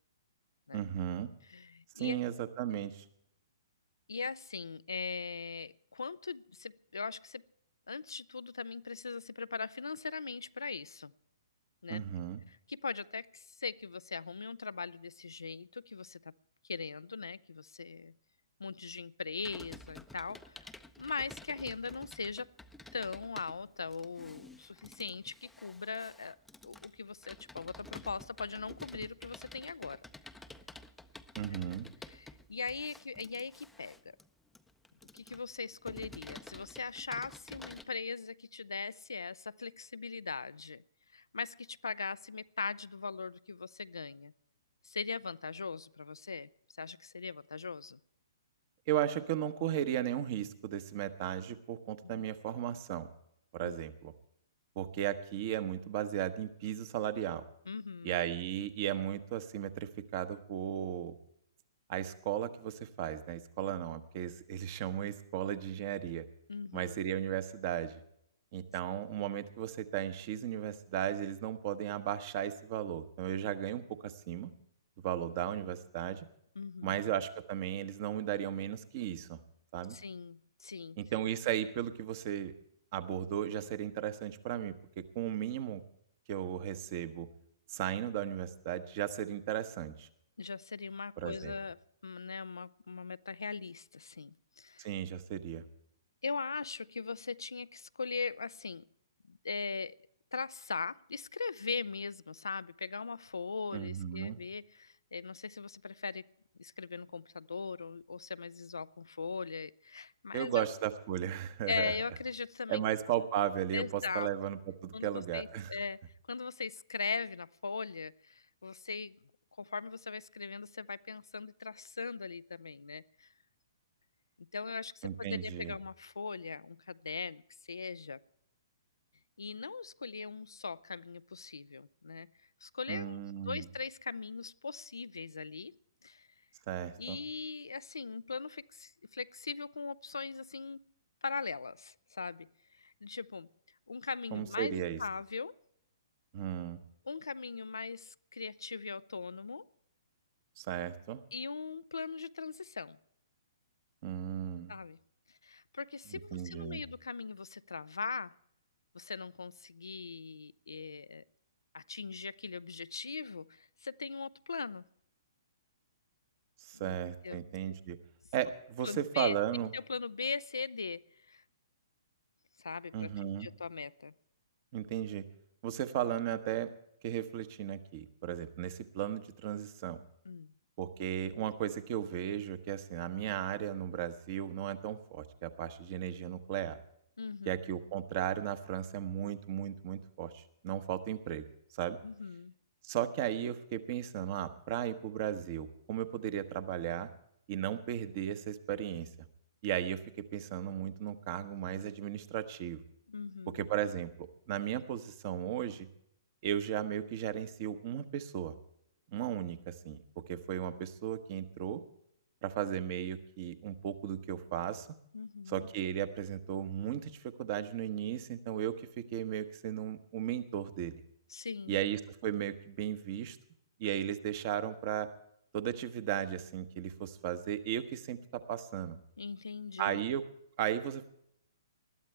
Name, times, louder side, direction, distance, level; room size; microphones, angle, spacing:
voice 1, 0.7-1.3 2.0-3.0 11.9-12.4 31.3-31.9 48.9-53.1 53.5-54.1 54.8-57.5 58.0-61.1 61.9-66.3 66.7-68.0 68.5-74.5 75.0-76.3 76.8-79.4 79.7-80.0 81.0-82.5 82.9-85.8 86.3-87.3 87.7-90.1 91.2-91.5 94.8-95.6 103.7-104.4 110.3-111.9 112.7-115.7 125.0-125.7 132.9-133.7 136.7-137.2 144.3-145.0 146.3-146.8 150.6-151.2 154.0-154.7 156.1-156.8 166.6-168.0 168.3-169.7 172.9-173.5 174.7-175.3 175.6-176.7 177.0-180.0 180.8-186.8 187.5-191.4 191.7-192.0 192.8-197.1 197.5-199.1 199.6-200.0 200.3-202.8 203.5-205.9 206.4-208.5 209.1-210.0 210.3-211.8 212.4-214.9 215.5-221.0 221.7-223.4 223.8-225.1 225.5-229.0 229.8-230.2 230.6-231.1, right 11 dB, 40° right, 1.1 m, -35 dB
voice 2, 1.5-2.2 4.1-7.4 7.9-11.1 11.8-12.0 12.5-16.3 16.6-18.1 18.6-20.7 21.0-22.5 22.9-26.4 26.6-30.0 32.1-33.9 35.1-40.8 41.1-44.3 44.8-46.5 46.8-48.0 52.0-52.2 53.6-53.8 57.7-58.2 66.5-66.9 76.6-77.0 79.9-81.0 90.4-91.8 92.0-94.9 96.2-98.9 99.3-100.0 100.3-106.3 106.6-110.7 111.7-112.8 113.7-114.3 114.9-116.0 116.3-119.2 119.6-123.3 124.4-127.4 127.7-128.2 129.4-132.3 132.6-133.2 133.5-135.8 136.0-136.3 137.0-140.8 141.2-142.5 142.8-143.5 143.9-145.5 147.0-149.7 151.3-153.0 154.7-155.0 155.4-158.3 158.9-161.2 161.7-164.8 166.8-167.0 167.2-167.4 167.7-167.8 168.8-169.4 169.7-171.4 172.6-174.1 180.3-180.5 187.2-187.5 192.0-192.5 203.1-203.7 215.1-215.7 221.3-221.8 229.2-230.0, left 4 dB, 75° left, 0.4 m, -40 dB
Computer keyboard, 19.4-37.8, left 2 dB, 5° left, 0.6 m, -52 dB
20.0 x 13.0 x 3.3 m
figure-of-eight pair, 120°, 2 cm